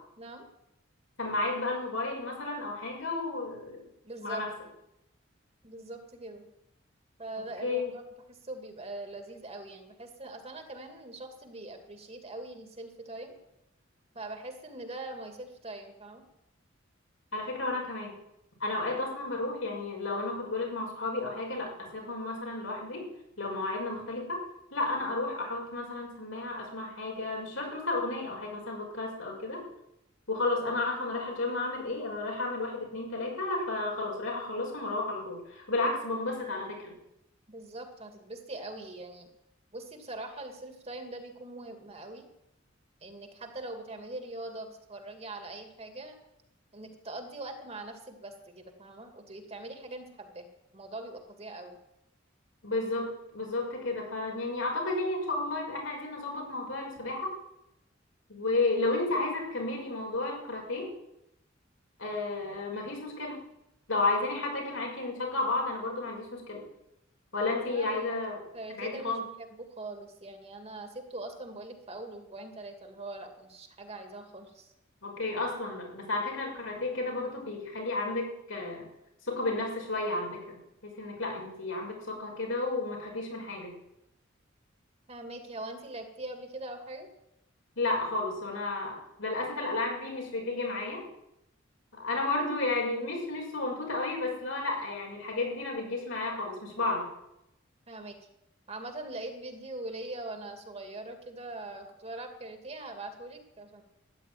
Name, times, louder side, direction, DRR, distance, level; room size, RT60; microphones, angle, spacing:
voice 1, 0.2-0.5 4.0-4.4 5.6-6.4 7.2-7.8 8.3-13.4 14.1-16.2 37.5-39.3 39.7-42.3 43.0-46.2 46.7-50.5 50.7-51.8 67.7-68.2 68.5-74.7 85.1-87.1 97.9-98.2 98.7-103.8, right 2 dB, 35° right, 5 dB, 2.4 m, -42 dB
voice 2, 1.2-3.8 4.2-4.5 7.6-7.9 17.3-18.2 18.6-23.1 23.4-24.4 24.7-29.6 30.3-36.9 52.6-57.3 58.3-60.9 62.0-63.4 63.9-66.6 67.3-68.4 68.7-69.2 75.0-78.8 79.3-80.6 80.8-83.8 87.8-91.0 91.9-97.1, left 2 dB, 75° left, -1 dB, 6.3 m, -32 dB
13.5 x 10.5 x 9.4 m, 0.84 s
head